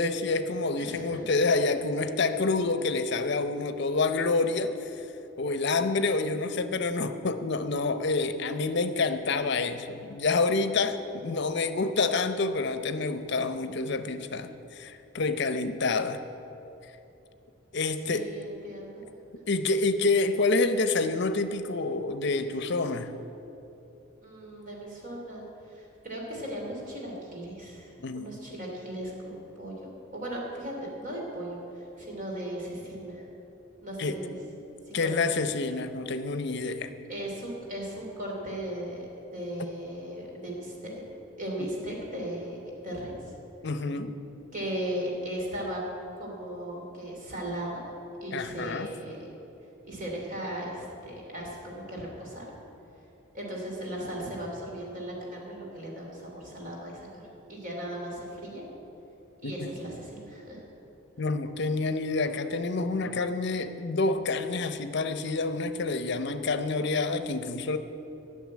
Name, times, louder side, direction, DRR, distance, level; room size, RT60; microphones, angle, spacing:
voice 1, 0.0-5.1 5.4-16.2 17.7-18.3 19.5-23.1 28.0-28.3 34.0-34.2 34.9-36.9 43.6-44.1 48.3-48.9 59.4-59.7 61.2-67.8, left 3 dB, 60° left, 10 dB, 0.6 m, -28 dB
voice 2, 0.8-1.2 18.1-19.0 24.2-33.2 33.8-34.3 34.8-35.2 37.1-40.9 41.4-43.1 44.5-45.8 46.2-47.8 48.2-49.3 49.8-52.5 53.3-57.1 57.5-58.6 59.4-60.6, right 1 dB, 40° right, -2 dB, 3.0 m, -37 dB
11.5 x 6.7 x 9.6 m, 3.0 s
head